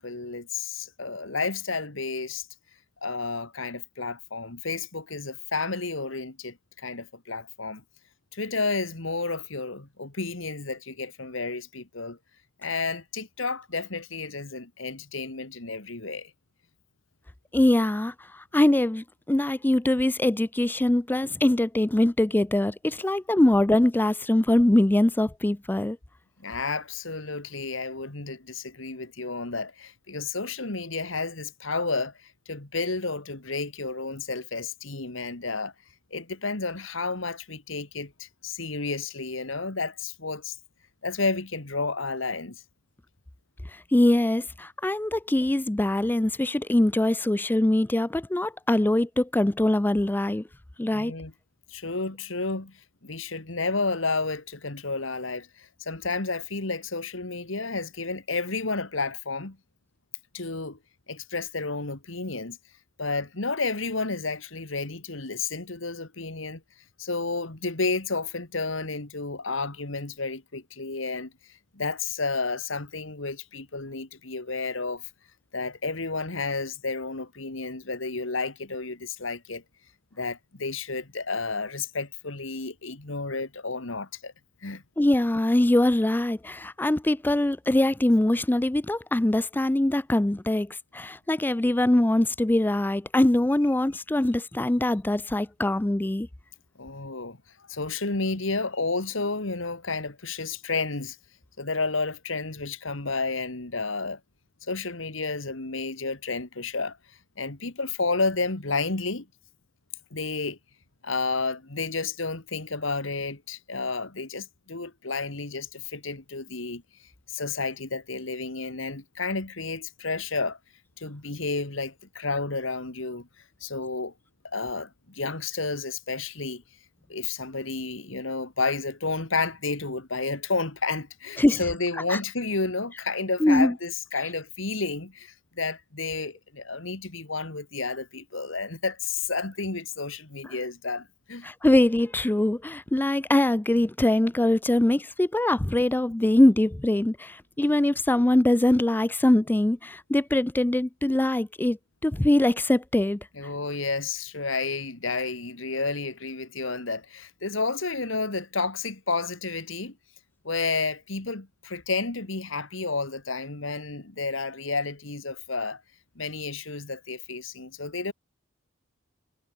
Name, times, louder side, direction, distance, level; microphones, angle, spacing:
voice 1, 0.0-2.5 3.0-7.8 8.3-12.2 12.6-16.3 26.4-35.7 36.1-40.6 41.0-42.6 50.9-51.3 51.7-52.7 53.0-59.6 60.3-60.8 61.1-62.6 63.0-66.6 67.0-71.3 71.7-75.0 75.5-79.6 80.1-84.3 84.6-84.8 96.8-97.4 97.7-101.2 101.6-104.2 104.7-107.0 107.4-109.3 110.1-110.6 111.0-116.8 117.3-120.6 121.0-123.3 123.6-124.1 124.4-126.6 127.1-141.5 153.4-160.0 160.4-165.8 166.2-168.1, left 3 dB, 75° left, 2.2 m, -31 dB
voice 2, 17.5-26.0 43.9-50.4 50.8-51.1 85.0-96.3 131.4-131.6 132.1-132.2 133.4-133.7 141.4-151.8 152.0-153.2, left 1 dB, 10° left, 0.4 m, -23 dB
head